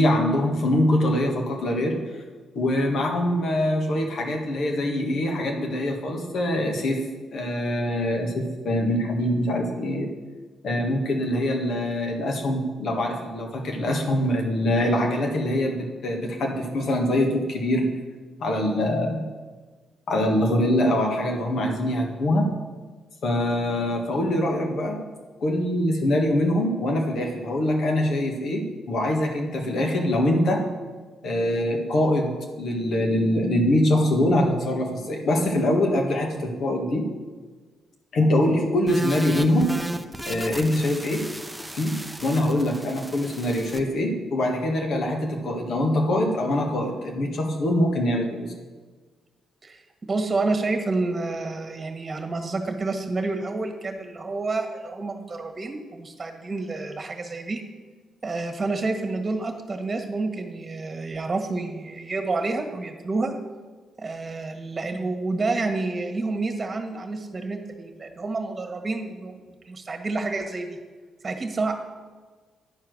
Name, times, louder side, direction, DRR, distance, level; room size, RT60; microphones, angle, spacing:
voice 1, 0.0-2.2 2.5-7.0 7.3-10.1 10.6-17.9 18.4-19.3 20.1-22.5 23.2-25.0 25.4-30.7 31.2-37.0 38.1-39.7 40.3-41.3 41.7-48.5, left 1 dB, 65° left, 2 dB, 1.7 m, -24 dB
sound 1, 38.9-43.8, right 1 dB, 5° right, 0.8 m, -36 dB
voice 2, 49.6-57.6 58.2-63.3 64.0-70.8 71.2-71.7, right 3 dB, 35° right, 4 dB, 1.6 m, -29 dB
10.0 x 4.7 x 6.4 m, 1.4 s
supercardioid pair, 55°, 0 cm